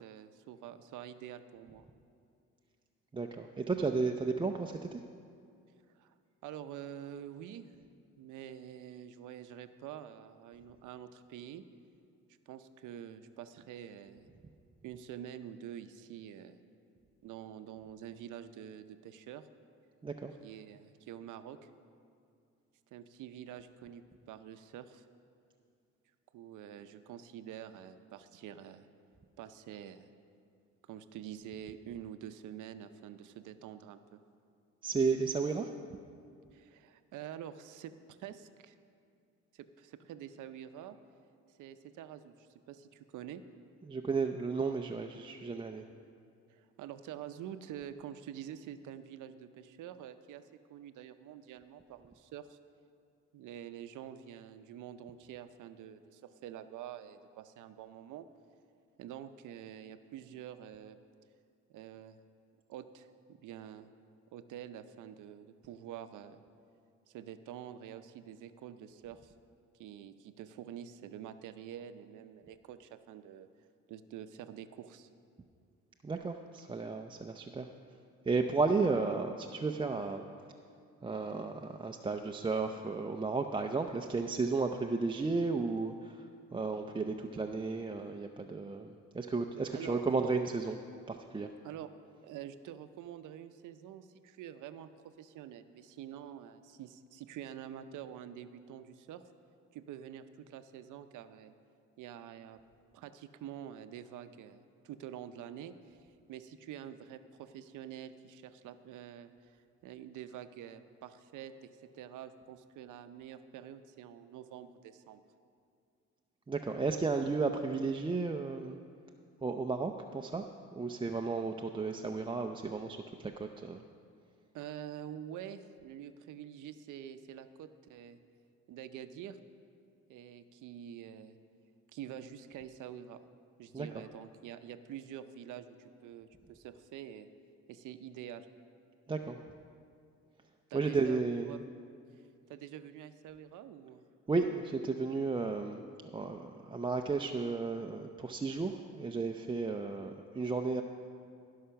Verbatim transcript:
euh, sera, sera idéal pour moi. D'accord. Et toi, tu as des, t'as des plans pour cet été? Alors, euh, oui, mais je voyagerai pas à, une- à un autre pays. Je pense que je passerai euh, une semaine ou deux ici euh, dans, dans un village de, de pêcheurs D'accord. qui est, qui est au Maroc. C'est un petit village connu par le surf. Du coup, euh, je considère euh, partir euh, passer, euh, comme je te disais, une ou deux semaines afin de se détendre un peu. C'est Essaouira? Euh, alors, c'est presque, c'est c'est près d'Essaouira, c'est c'est Tarazout, je ne sais pas si tu connais. Je connais le nom, mais je ne suis jamais allé. Alors, Tarazout, euh, comme je te disais, c'est un village de pêcheurs euh, qui est assez connu d'ailleurs mondialement par le surf. Les, les gens viennent du monde entier afin de, de surfer là-bas et de passer un bon moment. Et donc, euh, il y a plusieurs euh, euh, hôtes, bien hôtels afin de, de pouvoir euh, se détendre. Il y a aussi des écoles de surf qui, qui te fournissent le matériel et même les coachs afin de, de, de faire des courses. D'accord, ça a l'air, ça a l'air super. Et pour aller, euh, si tu veux faire un, un- un stage de surf euh, au Maroc, par exemple, est-ce qu'il y a une saison à privilégier ou euh, on peut y aller toute l'année, euh, il n'y a pas de... Est-ce que, est-ce que tu Alors, recommanderais une saison particulière? alors euh, je te recommanderais une saison si tu es vraiment un professionnel. Mais sinon, euh, si, si tu es un amateur ou un débutant du surf, tu peux venir toute la saison car euh, il y a, il y a pratiquement euh, des vagues euh, tout au long de l'année. Mais si tu es un vrai professionnel qui cherche la, euh, euh, des vagues euh, parfaites, et cetera, je pense que la meilleure période, c'est en novembre-décembre. D'accord. Et est-ce qu'il y a un lieu à privilégier euh, au, au Maroc pour ça? Ou c'est vraiment autour de Essaouira ou c'est vraiment sur toute la côte? euh Euh, ouais, le lieu privilégié, c'est, c'est la côte euh, d'Agadir et qui, euh, qui va jusqu'à Essaouira, je dirais. D'accord. Donc, il y a, il y a plusieurs villages où tu peux, tu peux surfer et, et c'est idéal. D'accord. T'as Moi j'étais... déjà, toi, t'as déjà venu à Essaouira ou... Oui, j'étais venu euh, à Marrakech euh, pour six jours et j'avais fait euh, une journée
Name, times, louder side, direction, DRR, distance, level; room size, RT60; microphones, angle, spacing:
voice 1, 0.0-1.8 6.0-6.1 6.4-7.7 8.2-11.6 12.5-14.3 14.8-16.6 17.2-19.5 20.4-21.6 22.9-25.0 26.3-28.9 29.4-30.1 30.9-34.2 36.5-38.8 39.5-41.0 41.5-43.4 46.5-50.4 50.7-52.6 53.3-58.3 59.0-61.0 61.7-62.2 62.7-63.9 64.3-66.4 67.1-69.3 69.8-73.5 73.9-75.1 89.7-90.0 91.6-91.9 92.2-99.2 99.7-101.5 102.0-102.6 102.9-115.2 124.5-128.2 128.7-129.4 130.1-131.4 131.9-133.2 133.6-137.3 137.7-138.5 140.7-141.6 142.1-142.2 142.5-144.0, right 10 dB, 80° right, 11 dB, 0.6 m, -47 dB
voice 2, 3.1-5.0 20.0-20.3 34.8-35.7 43.9-45.9 76.0-77.7 78.3-80.2 81.0-90.8 91.1-91.5 116.5-118.8 119.4-120.4 120.7-123.8 133.7-133.9 139.1-139.4 140.7-141.6 144.3-145.8 146.1-150.8, right 4 dB, 15° right, 3 dB, 0.5 m, -33 dB
16.5 x 5.7 x 5.7 m, 2.4 s
cardioid pair, 90°, 30 cm